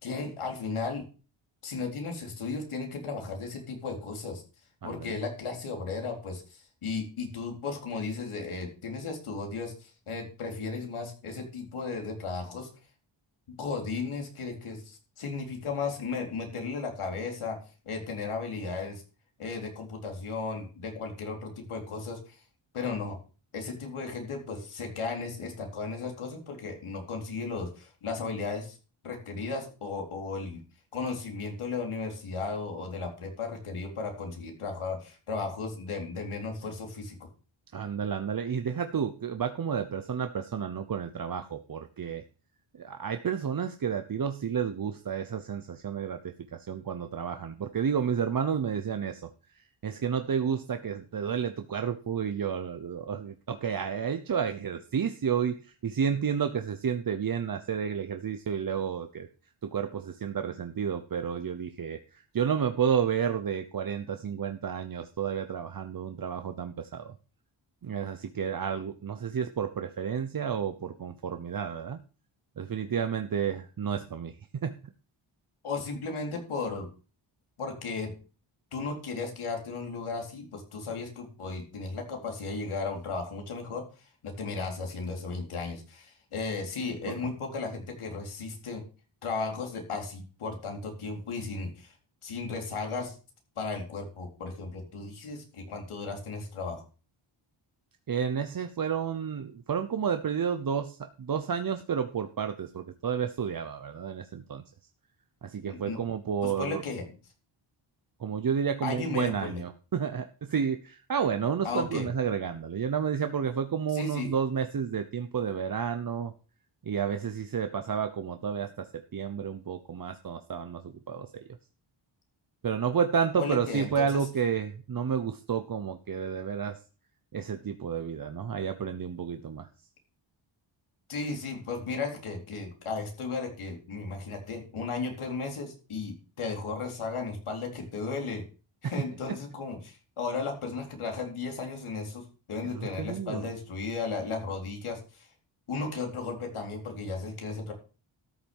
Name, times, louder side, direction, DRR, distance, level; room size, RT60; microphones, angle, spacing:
voice 1, 0.0-1.0 1.6-4.4 4.8-12.7 13.6-17.6 17.9-19.0 19.4-22.4 22.7-23.2 23.5-28.8 29.0-30.6 30.9-37.3 75.6-76.9 77.6-78.1 78.7-88.8 89.2-91.9 92.2-93.1 93.6-96.8 105.7-106.0 106.4-107.0 108.8-109.6 111.6-112.1 113.9-114.3 123.4-124.2 131.1-138.4 138.8-145.3 145.7-147.7, left 4 dB, 85° left, 2 dB, 4.0 m, -35 dB
voice 2, 4.8-5.2 37.7-42.2 42.7-59.3 59.6-67.1 67.8-72.0 72.6-74.8 87.1-87.2 98.1-104.6 105.4-106.8 108.2-116.3 116.8-121.4 122.6-126.8 127.3-129.7 139.3-139.4 142.6-143.5, right 7 dB, 45° right, 8 dB, 0.9 m, -31 dB
13.5 x 7.6 x 5.5 m, 0.35 s
wide cardioid pair, 130°, 49 cm